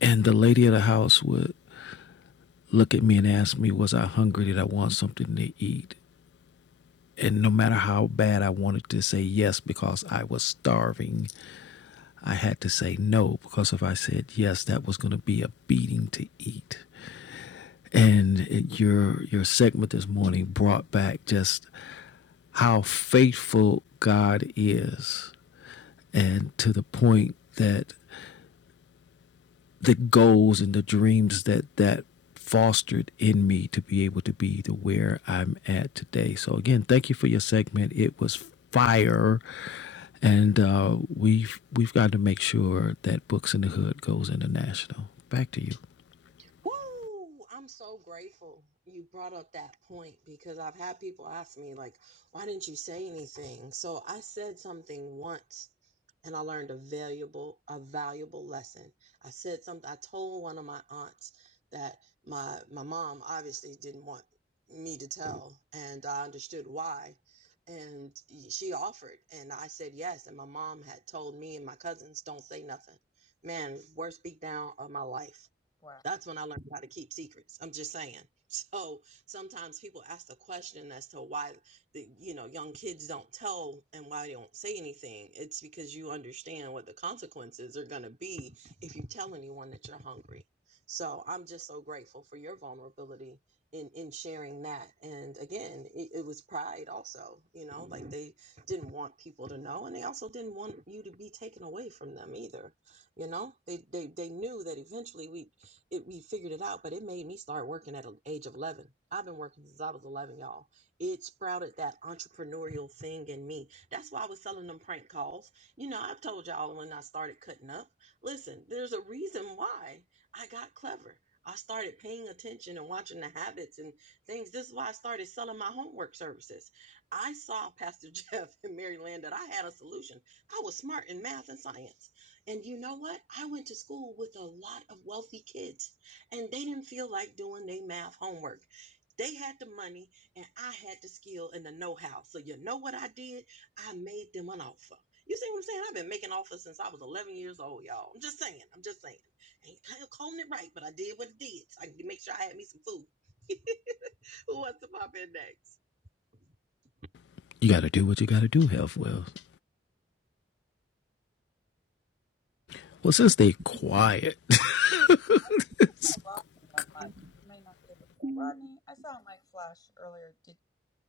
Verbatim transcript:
And the lady of the house would look at me and ask me, was I hungry? Did I want something to eat? And no matter how bad I wanted to say yes because I was starving, I had to say no, because if I said yes, that was going to be a beating to eat. And it, your your segment this morning brought back just how faithful God is, and to the point that the goals and the dreams that that fostered in me to be able to be to where I'm at today. So again, thank you for your segment. It was fire, and uh, we've we've got to make sure that Books in the Hood goes international. Back to you. Woo! I'm so grateful you brought up that point, because I've had people ask me, like, why didn't you say anything? So I said something once, and I learned a valuable a valuable lesson. I said something. I told one of my aunts that my my mom obviously didn't want me to tell, and I understood why. And she offered, and I said yes. And my mom had told me and my cousins, don't say nothing. Man, worst beat down of my life. Wow. That's when I learned how to keep secrets. I'm just saying. So sometimes people ask the question as to why the you know young kids don't tell and why they don't say anything. It's because you understand what the consequences are going to be if you tell anyone that you're hungry. So I'm just so grateful for your vulnerability in, in sharing that. And again, it, it was pride also, you know, like they didn't want people to know, and they also didn't want you to be taken away from them either. You know, they, they, they knew that eventually we, it, we figured it out, but it made me start working at the age of eleven. I've been working since I was eleven, y'all. It sprouted that entrepreneurial thing in me. That's why I was selling them prank calls. You know, I've told y'all when I started cutting up, listen, there's a reason why I got clever. I started paying attention and watching the habits and things. This is why I started selling my homework services. I saw Pastor Jeff and Mary Lynn that I had a solution. I was smart in math and science. And you know what? I went to school with a lot of wealthy kids, and they didn't feel like doing their math homework. They had the money, and I had the skill and the know-how. So you know what I did? I made them an offer. You see what I'm saying? I've been making offers since I was eleven years old, y'all. I'm just saying. I'm just saying. I ain't kind of calling it right, but I did what it did. So I can make sure I had me some food. Who wants to pop in next? You got to do what you got to do, Health Wells. Well, since they quiet. Rodney, I sound like Flash earlier. Did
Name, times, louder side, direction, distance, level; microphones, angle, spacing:
voice 1, 0.0-2.1 2.7-5.9 7.2-22.1 22.5-25.3 25.6-27.8 28.1-28.4 29.8-32.0 32.5-45.8 157.6-159.3 162.7-163.6 163.8-166.2, left 7 dB, 70° left, 0.3 m, -24 dB
voice 2, 46.4-55.7 56.2-64.2 64.7-73.0 73.4-75.5 76.0-90.4 90.7-93.4 93.7-120.1 120.3-121.2 121.4-145.0 145.3-153.1 153.5-155.5 163.7-164.1 166.0-166.1 167.0-167.3 168.2-168.5, right 3 dB, 45° right, 3.3 m, -41 dB
voice 3, 166.1-166.4 166.7-167.1 167.4-167.9 168.4-170.6, left 2 dB, 20° left, 7.5 m, -46 dB
head